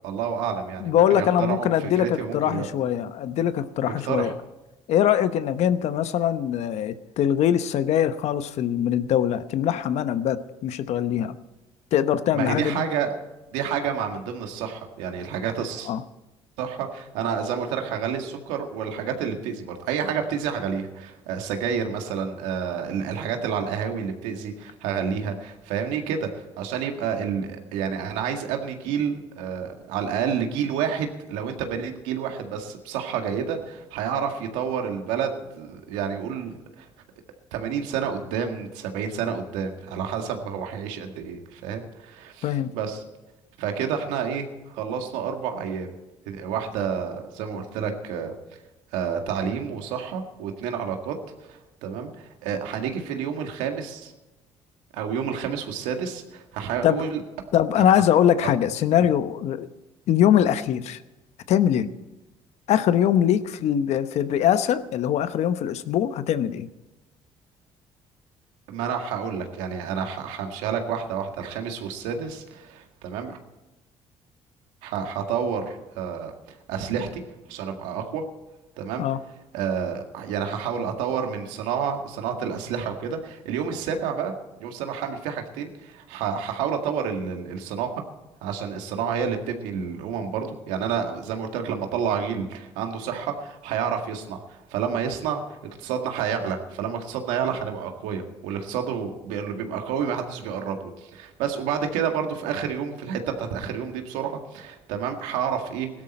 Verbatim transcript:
الله اعلم يعني، بقول ممكن لك انا ممكن يقتنعوا ادي لك بفكرتي اقتراح وهم. شويه، ادي لك اقتراح اقترحوا. شويه. ايه رايك انك انت مثلا آه، تلغي لي السجاير خالص في من الدوله، تمنعها منع بات مش تغليها؟ تقدر تعمل ما هي دي حاجه دي؟ حاجه، دي حاجه مع من ضمن الصحه، يعني الحاجات اه. الصحه. انا زي ما قلت لك هغلي السكر والحاجات اللي بتاذي برضه، اي حاجه بتاذي هغليها. آه، سجاير مثلا، آه، الحاجات اللي على القهاوي اللي بتاذي هغليها، فاهمني كده؟ عشان يبقى ال... يعني انا عايز ابني جيل، آه، على الاقل جيل واحد. لو انت بنيت جيل واحد بس بصحه جيده هيعرف يطور البلد، يعني يقول ثمانين سنه قدام، سبعين سنه قدام، على حسب هو هيعيش قد ايه، فاهم؟ فاهم. بس فكده احنا ايه، خلصنا اربع ايام. واحده زي ما قلت لك، آه، آه، تعليم وصحه، واتنين علاقات. تمام. آه، هنيجي في اليوم الخامس او يوم الخامس والسادس طب هحاول. طب انا عايز اقول لك حاجه، سيناريو اليوم الاخير هتعمل ايه؟ اخر يوم ليك في ال- في الرئاسه، اللي هو اخر يوم في الاسبوع، هتعمل ايه؟ ما انا هقول لك يعني، انا ه- همشيها لك واحده واحده. الخامس والسادس، تمام، ه- هطور آه، اسلحتي عشان ابقى اقوى. تمام. اه. آه، يعني هحاول اطور من صناعه صناعه الاسلحه وكده. اليوم السابع بقى، اليوم السابع هعمل فيه حاجتين. ه- هحاول اطور ال- ال- الصناعه، عشان الصناعه هي اللي بتبني الامم برضو. يعني انا زي ما قلت لك، لما اطلع جيل عنده صحه هيعرف يصنع، فلما يصنع اقتصادنا هيعلى، فلما اقتصادنا يعلى هنبقى اقوياء، والاقتصاد اللي بيبقى قوي ما حدش بيقرب له. بس وبعد كده برضو في اخر يوم، في الحته بتاعت اخر يوم دي بسرعه، تمام، هعرف ايه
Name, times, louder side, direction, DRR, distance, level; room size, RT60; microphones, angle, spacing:
voice 1, 0.0-2.7 4.0-4.3 12.3-13.1 13.5-15.9 16.6-36.9 37.5-43.0 43.6-45.9 46.3-48.3 48.9-51.2 51.5-54.1 54.9-57.2 57.8-57.9 68.7-73.4 74.8-76.3 76.7-77.2 77.5-78.2 78.8-79.0 79.5-84.3 84.6-88.0 88.4-105.9, right 7 dB, 90° right, 4 dB, 2.0 m, -29 dB
voice 2, 0.8-4.3 4.9-11.4 11.9-12.8 15.9-16.0 42.4-42.7 56.8-57.0 57.5-59.7 60.1-61.0 61.5-61.9 62.7-66.7 79.0-79.2, left 10 dB, 70° left, 12 dB, 0.9 m, -22 dB
17.0 x 12.5 x 4.4 m, 1.0 s
supercardioid pair, 80°, 12 cm